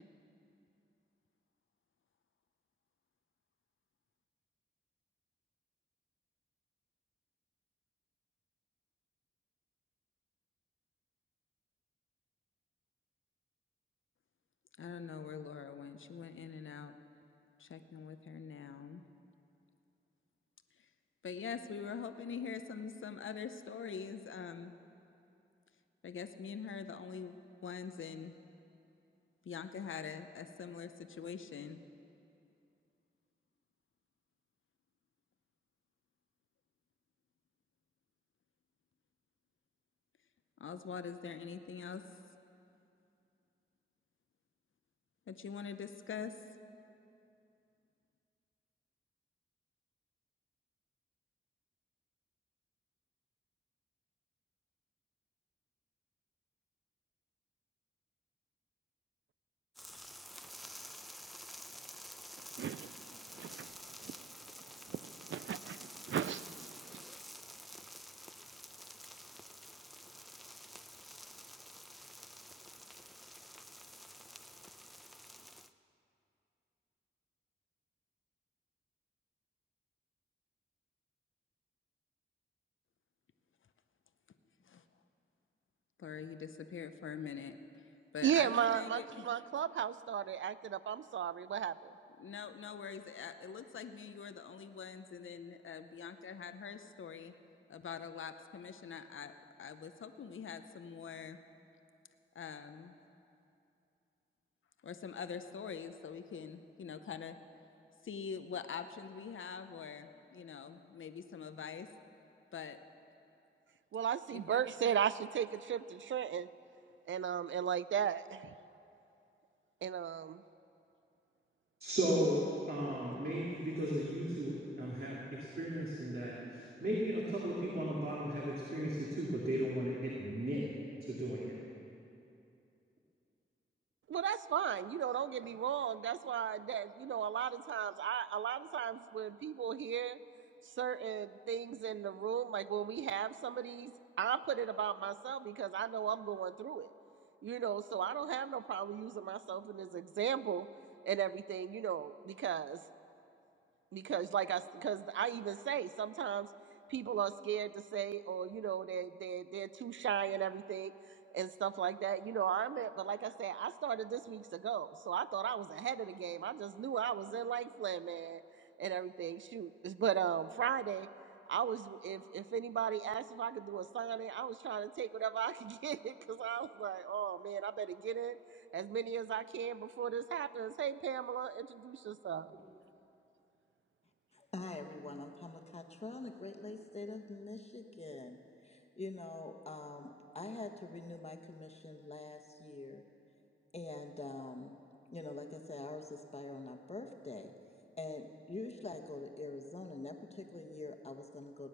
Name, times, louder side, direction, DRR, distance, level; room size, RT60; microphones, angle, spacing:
voice 1, 14.8-17.0 17.6-19.0 20.8-20.9 21.2-24.7 26.0-27.4 27.6-28.3 29.4-31.8 40.6-42.0 45.3-46.4 84.6-84.8 86.0-87.6 88.1-89.3 92.2-97.3 97.7-99.3 99.6-101.4 102.3-102.9 104.8-107.4 108.0-111.9 112.5-112.8 114.3-114.6, left 6 dB, 75° left, 9 dB, 0.7 m, -44 dB
sound 1, 59.7-75.7, equal, ahead, 0.6 m, -51 dB
voice 2, 62.6-62.9 63.3-63.7 64.0-64.2 64.9-67.0 88.2-91.9 113.9-116.5 117.1-118.5 119.8-120.4 134.1-140.2 140.8-146.9 147.4-150.7 151.0-152.8 153.9-156.5 156.9-160.9 161.3-168.4 168.8-171.1 171.5-178.4 178.7-182.5, right 9 dB, 70° right, 17 dB, 0.4 m, -36 dB
voice 3, 121.8-130.6 131.0-131.6 182.5-182.6, right 1 dB, 50° right, -5 dB, 2.5 m, -36 dB
voice 4, 184.3-193.0 193.7-194.7 195.1-197.5 198.0-201.7, left 2 dB, 30° left, 4 dB, 1.3 m, -45 dB
18.0 x 9.7 x 6.8 m, 2.6 s
cardioid pair, 55°, 20 cm